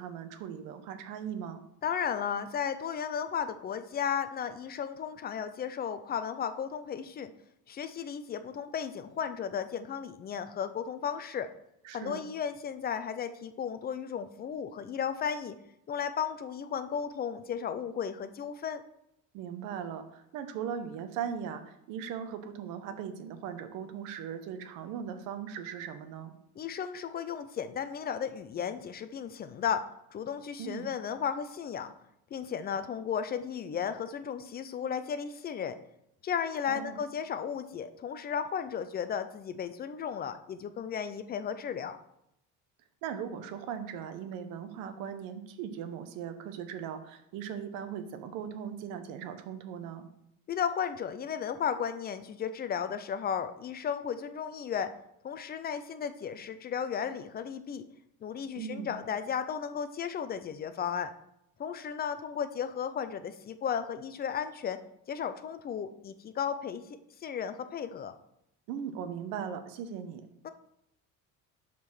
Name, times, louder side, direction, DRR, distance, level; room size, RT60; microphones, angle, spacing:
voice 1, 0.0-1.6 11.8-12.2 19.3-26.3 30.6-30.9 36.7-37.0 43.0-50.1 58.5-59.0 68.7-70.3, right 8 dB, 85° right, 9 dB, 0.9 m, -39 dB
voice 2, 1.8-7.3 7.7-11.5 11.9-15.6 15.9-18.8 26.6-31.9 32.3-35.8 36.2-42.0 50.5-54.9 55.2-57.8 58.2-61.1 61.6-64.8 65.1-66.8 67.2-68.1 70.4-70.5, left 7 dB, 30° left, 11 dB, 0.4 m, -34 dB
5.5 x 5.0 x 6.1 m, 0.78 s
cardioid pair, 150°, 32 cm